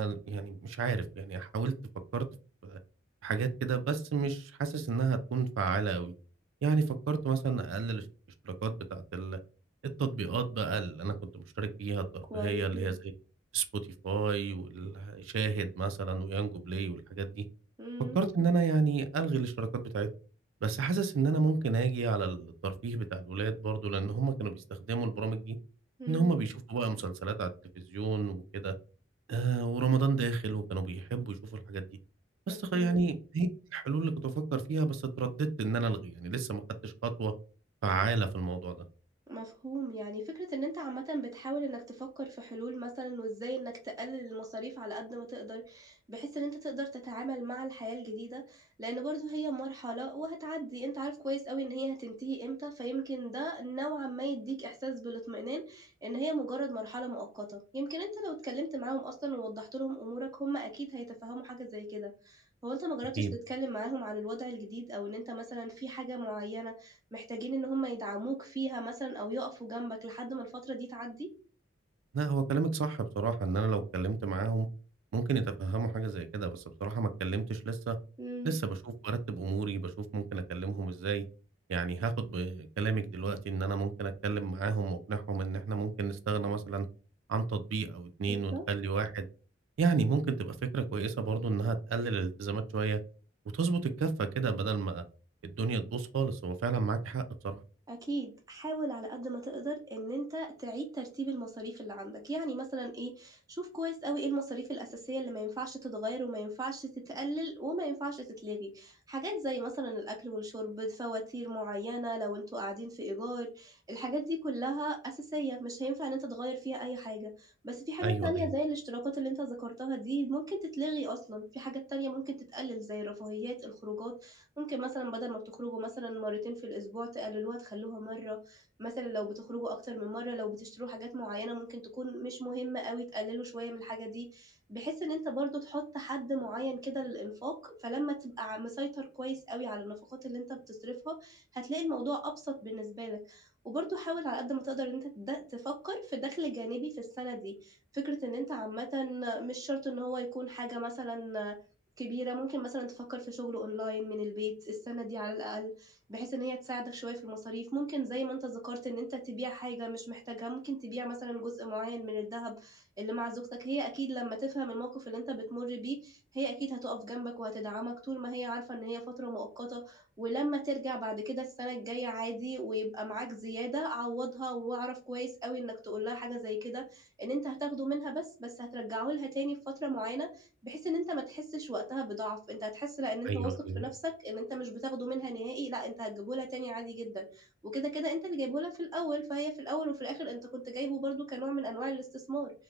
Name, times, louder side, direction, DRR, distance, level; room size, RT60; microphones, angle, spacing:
voice 1, 0.0-1.7 2.1-2.3 2.6-2.8 3.2-6.1 6.6-8.0 8.4-9.4 10.0-12.9 13.5-17.4 18.1-20.1 20.6-25.6 26.1-27.5 27.8-28.7 29.3-31.9 32.5-37.3 37.8-38.8 63.2-63.3 72.1-74.7 75.1-78.0 78.4-81.3 81.7-86.9 87.3-89.3 89.8-93.0 93.5-95.0 95.4-97.6 118.0-118.5 183.3-183.9, right 4 dB, 90° right, 10 dB, 0.4 m, -31 dB
voice 2, 12.3-12.9 17.8-18.2 26.0-26.4 32.5-33.0 39.3-71.3 78.2-78.6 88.3-88.6 97.9-151.6 152.0-192.5, right 1 dB, 20° right, 2 dB, 0.5 m, -37 dB
2.4 x 2.1 x 3.1 m, 0.35 s
head